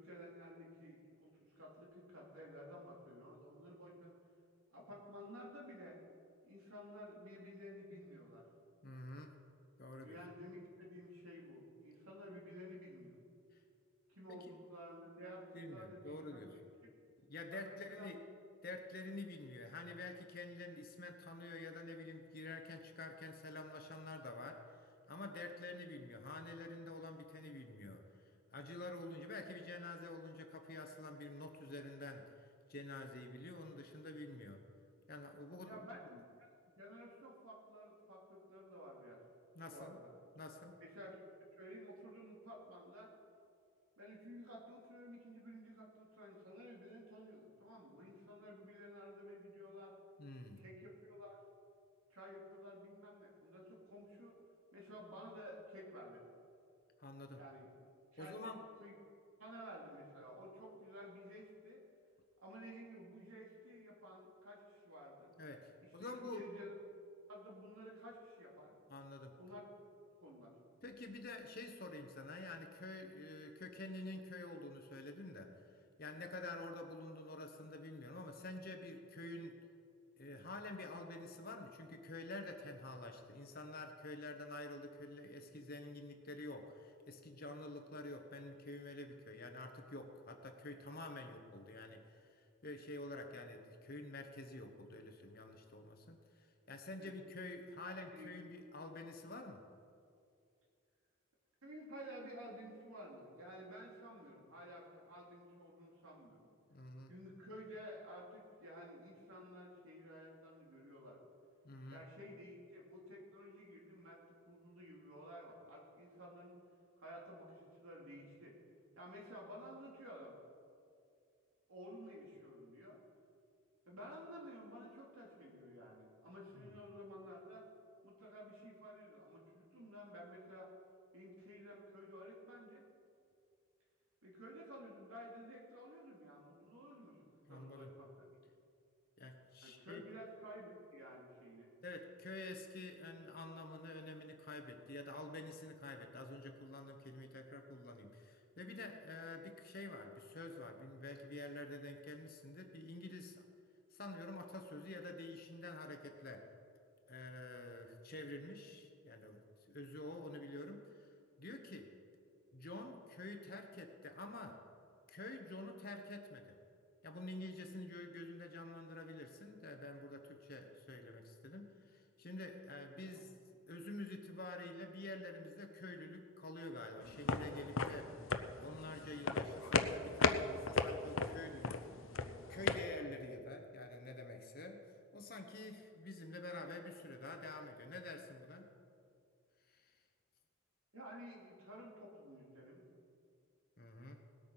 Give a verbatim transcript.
Gökdelenlerdeki otuz katlı, kırk katlı evlerden bahsediyoruz. Onları boyutlar. Apartmanlarda bile insanlar birbirlerini bilmiyorlar. Hı hı. Doğru. Yani demek istediğim şey bu. İnsanlar birbirlerini bilmiyor. Kim olduklarını, ne yaptıklarını doğru diyorsun. Ya dertlerini dertlerini bilmiyor. Hani belki kendilerini ismen tanıyor ya da ne bileyim girerken çıkarken selamlaşanlar da var. Ama dertlerini bilmiyor. Hanelerinde olan biteni bilmiyor. Acılar olunca, belki bir cenaze olunca kapıya asılan bir not üzerinden cenazeyi biliyor. Onun dışında bilmiyor. Yani bu ya ben, jenerasyon farklı, farklılıkları da var biraz. Nasıl? Nasıl? Mesela söyleyeyim, oturduğum apartmanda ben üçüncü katta oturuyorum, ikinci, birinci katta oturan insanlar birbirlerini tanıyor. Tamam mı? Bu insanlar birbirlerini arada ve gidiyorlar, hmm. kek yapıyorlar, çay yapıyorlar, bilmem ne. Burada çok komşu, mesela bana da kek verdi. Anladım. Yani o zaman bana verdi mesela. O çok güzel bir jestti. Ama dediğim gibi bu jesti yapan kaç kişi vardı? Evet. İşte o zaman bu bunları kaç kişi yapar? Anladım. Bunlar konular. Peki bir de şey sorayım sana. Yani köy kökeninin köy olduğunu söyledin de. Yani ne kadar orada bulundun orasını da bilmiyorum ama sence bir köyün e, halen bir albenisi var mı? Çünkü köyler de tenhalaştı. İnsanlar köylerden ayrıldı. Köyler, eski zenginlikleri yok. Eski canlılıkları yok. Benim köyüm öyle bir köy. Yani artık yok. Hatta köy tamamen yok oldu. Yani böyle şey olarak, yani köyün merkezi yok oldu, öyle söyleyeyim, yanlış da olmasın. Yani sence bir köy, halen köyün bir albenisi var mı? Köyün hala bir albenisi var mı? Yani ben sanmıyorum. Hala bir albenisi olduğunu sanmıyorum. Hı hı. Çünkü köyde artık yani insanlar şehir hayatlarını görüyorlar. Hı hı. Yani şey değil, bu teknoloji girdi, mertlik bozuldu gibi bir olay var. Artık insanların hayata bakış açıları değişti. Yani mesela bana anlatıyor adam. Oğlumla yaşıyorum diyor. Ben anlamıyorum, bana çok ters geliyor yani. Ama sizin o zamanlarda mutlaka bir şey ifade ediyor. Ama çocukluğumdan ben mesela, benim teyzem köyde öğretmendi. Ve köyde kalıyordum, gayet de zevk alıyordum yani, mutlu oluyordum. Yani şey, köy biraz kaybetti yani şeyini. Evet, köy eski yani anlamını, önemini kaybetti ya da albenisini kaybetti. Az önce kullandığım kelimeyi tekrar kullanayım. Ve bir de e, bir şey var, bir söz var. Belki bir yerlerde denk gelmişsindir. Bir İngiliz, sanıyorum atasözü ya da deyişinden hareketle e, çevrilmiş. Yani özü o, onu biliyorum. Diyor ki, John köyü terk etti ama köy John'u terk etmedi. Ya bunun İngilizcesini gözünde canlandırabilirsin de ben burada Türkçe söylemek istedim. Şimdi e, biz özümüz itibariyle bir yerlerimizde köylülük kalıyor galiba. Şehire gelip de onlarca yıl köylülük, köy değerleri ya da yani ne demekse o sanki bizimle beraber bir süre daha devam ediyor. Ne dersin buna? Yani tarım toplumu derim. Hı hı.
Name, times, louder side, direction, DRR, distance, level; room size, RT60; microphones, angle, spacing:
voice 1, 0.0-4.1 4.7-6.0 6.4-8.5 10.0-13.2 14.1-16.6 17.5-18.1 35.6-39.2 39.7-40.1 40.8-41.2 41.6-43.1 44.0-50.0 50.6-51.4 52.1-54.4 54.7-56.2 57.4-57.7 58.1-58.5 58.8-58.9 59.4-61.8 62.4-65.3 65.8-66.8 67.3-68.7 69.4-69.6 70.2-70.5 97.0-97.1 97.8-98.3 101.6-106.5 107.1-111.2 111.9-116.6 117.0-118.6 119.0-120.4 121.7-123.0 123.9-127.7 128.0-130.7 131.1-132.8 134.2-138.4 139.6-141.7 173.0-173.2 190.9-192.8, equal, 80° right, -2 dB, 3.1 m, -53 dB
voice 2, 8.8-9.4 9.8-10.2 14.3-14.4 15.5-16.5 17.3-18.2 18.6-28.0 28.5-32.3 32.7-34.6 35.1-35.8 39.5-40.0 40.3-40.7 50.2-50.6 57.0-57.4 58.2-58.6 65.4-66.4 68.9-69.3 70.8-75.5 76.0-79.6 80.2-99.6 106.7-107.1 111.6-112.0 126.6-126.8 137.5-137.9 139.2-140.0 141.8-153.4 153.9-156.4 157.1-159.4 159.7-161.1 161.4-161.9 162.5-164.6 165.1-166.6 167.0-173.3 173.7-178.1 178.6-181.8 182.5-184.8 185.1-188.7 189.7-189.9 193.8-194.2, left 2 dB, 45° left, 5 dB, 1.2 m, -49 dB
sound 1, 177.0-182.8, left 4 dB, 65° left, 0.6 m, -36 dB
18.5 x 8.6 x 5.8 m, 2.4 s
head